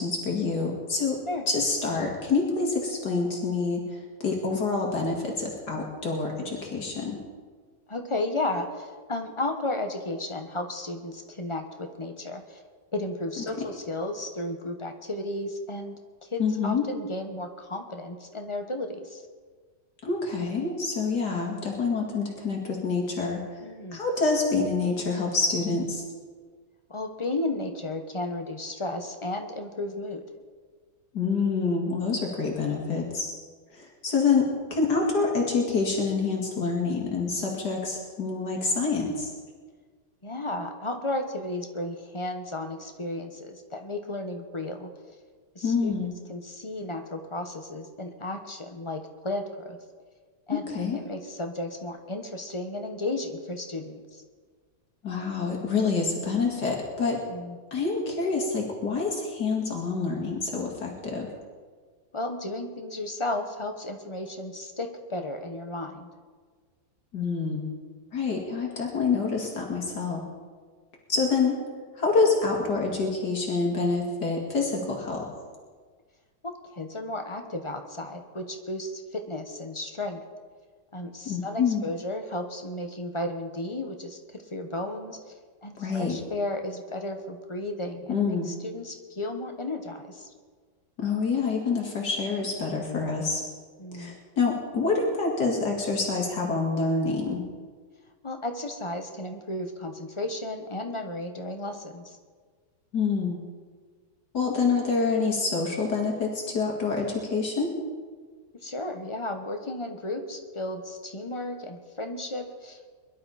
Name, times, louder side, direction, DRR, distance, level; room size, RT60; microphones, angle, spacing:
voice 1, 0.0-1.2 1.5-7.2 16.4-16.8 20.0-23.4 23.9-26.0 31.1-33.3 33.7-39.3 45.6-46.1 50.5-51.0 55.0-57.2 57.7-61.3 67.1-67.7 68.1-70.2 71.1-71.6 72.0-75.3 81.3-81.8 85.8-86.2 88.1-88.5 91.0-93.4 93.9-97.4 102.9-103.4 104.3-107.7, left 4 dB, 65° left, 0 dB, 2.6 m, -27 dB
voice 2, 7.9-12.6 12.9-16.0 16.2-19.2 23.6-24.0 26.9-30.2 40.2-44.9 45.5-49.8 50.5-50.6 50.9-54.2 57.3-57.6 62.1-66.1 76.4-80.2 80.9-85.3 85.6-90.3 93.8-94.2 98.2-102.2 108.6-113.0, left 2 dB, 20° left, 5 dB, 1.0 m, -34 dB
22.5 x 12.0 x 4.3 m, 1.5 s
omnidirectional pair, 2.0 m